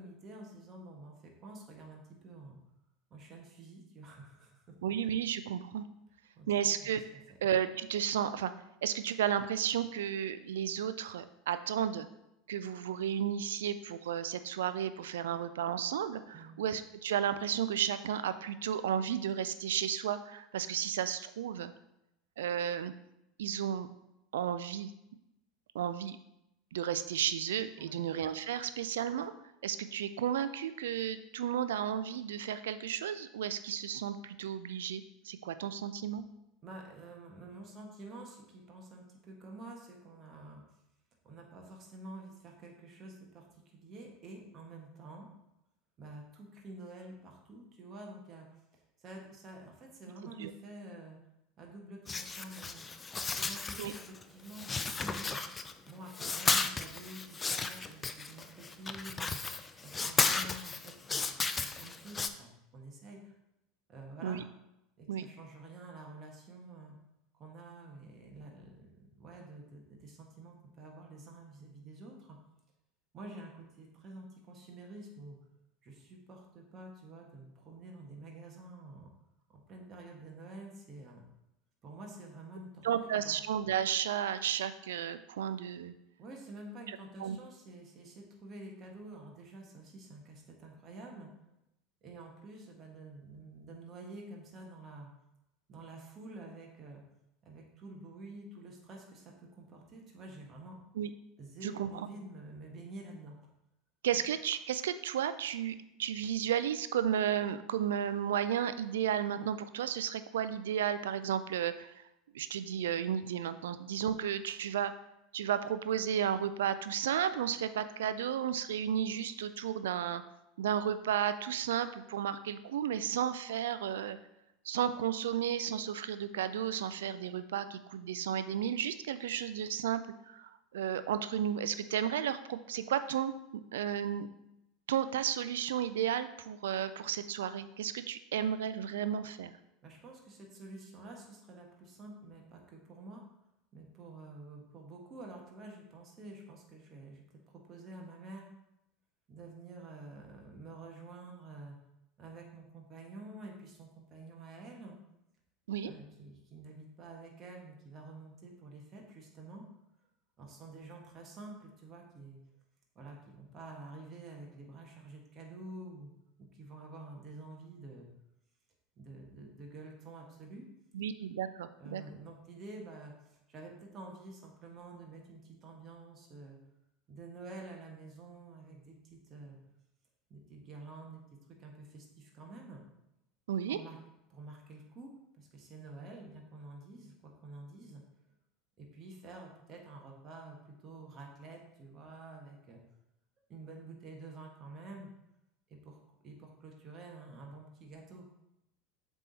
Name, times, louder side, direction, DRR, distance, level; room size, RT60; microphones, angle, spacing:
voice 1, 0.0-2.6 3.1-4.8 6.3-6.9 16.3-16.6 27.8-28.1 36.6-40.6 41.2-45.3 46.0-51.2 51.6-52.8 53.2-55.4 55.9-59.4 59.8-61.3 61.6-63.3 63.9-64.4 65.0-66.9 67.3-72.4 73.1-75.4 75.8-79.1 79.5-81.2 81.8-83.4 86.2-91.3 92.0-95.1 95.7-97.0 97.4-100.8 101.4-103.3 139.8-143.2 143.7-148.5 149.3-151.8 152.2-155.0 155.8-159.6 160.4-162.4 162.9-166.1 166.4-168.1 169.0-170.6 171.8-176.6 177.1-179.6 180.3-182.8 183.7-184.0 184.3-188.0 188.8-192.8 193.5-195.1 195.7-198.3, right 2 dB, 35° right, 0 dB, 1.4 m, -49 dB
voice 2, 4.8-5.9 6.5-7.0 7.4-8.5 8.8-12.1 12.5-21.7 22.4-22.9 23.4-23.9 24.3-24.9 25.7-26.2 26.7-29.3 29.6-36.2 50.4-50.5 53.8-53.9 64.2-64.4 65.1-65.3 82.8-85.9 86.9-87.4 101.0-101.1 101.6-102.1 104.0-111.9 112.3-114.9 115.3-120.2 120.6-124.2 124.7-134.3 134.9-139.5 155.7-155.9 170.9-172.0 183.5-183.8, right 9 dB, 70° right, 12 dB, 0.3 m, -33 dB
sound 1, 52.1-54.2 54.5-55.9 56.1-62.3, left 4 dB, 20° left, 0.5 m, -34 dB
7.4 x 3.6 x 4.1 m, 0.85 s
figure-of-eight pair, 75°, 0 cm